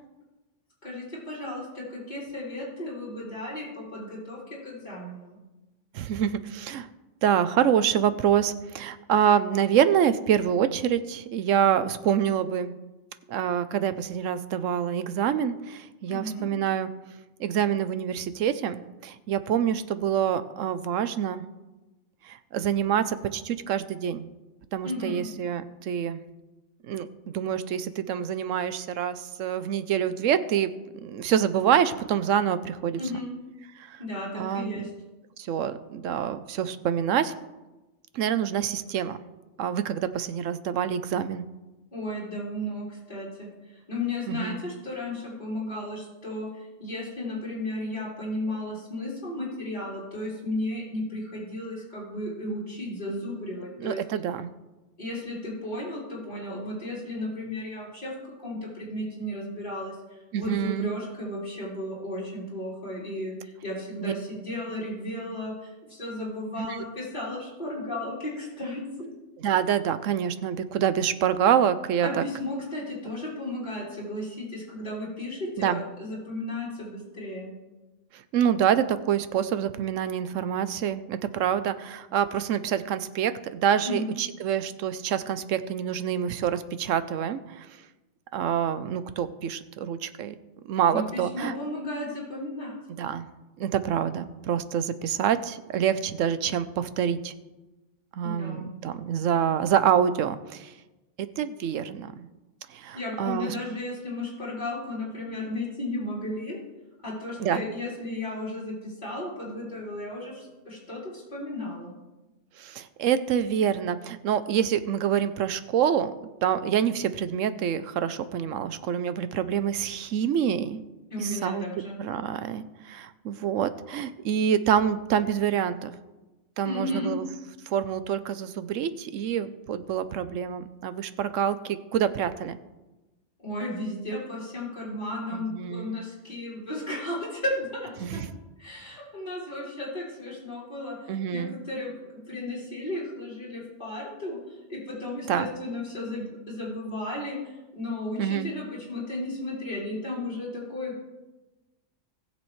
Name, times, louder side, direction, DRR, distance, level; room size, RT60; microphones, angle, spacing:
voice 1, 0.8-5.4 16.0-16.4 24.8-25.2 33.0-33.3 34.0-34.9 41.9-54.0 55.0-59.9 60.4-69.1 72.0-77.5 83.8-84.1 90.9-92.7 98.2-98.7 102.9-106.6 107.0-111.9 121.1-121.9 126.6-127.1 133.4-138.2 138.6-141.9 142.3-151.0, left 1 dB, 35° left, -8 dB, 4.2 m, -34 dB
voice 2, 5.9-6.9 7.2-12.7 13.3-16.9 17.4-21.4 22.2-24.3 24.7-26.2 26.9-30.7 31.0-33.0 33.8-34.0 34.3-34.8 35.4-37.3 38.1-39.2 39.6-41.4 44.3-44.6 53.8-54.5 60.3-60.9 64.0-64.1 66.6-66.7 69.4-72.2 75.6-75.8 78.1-87.7 88.3-90.3 90.7-91.5 93.0-93.3 93.6-97.3 98.2-100.7 101.4-102.3 102.7-103.5 107.4-107.6 112.6-116.1 116.4-120.8 121.2-121.6 122.0-125.9 126.6-127.2 127.7-132.6 135.3-136.0 138.0-138.3 141.1-141.5 145.3-145.5 148.2-148.5, right 9 dB, 90° right, 12 dB, 1.0 m, -26 dB
19.5 x 7.1 x 3.2 m, 1.1 s
omnidirectional pair, 1.3 m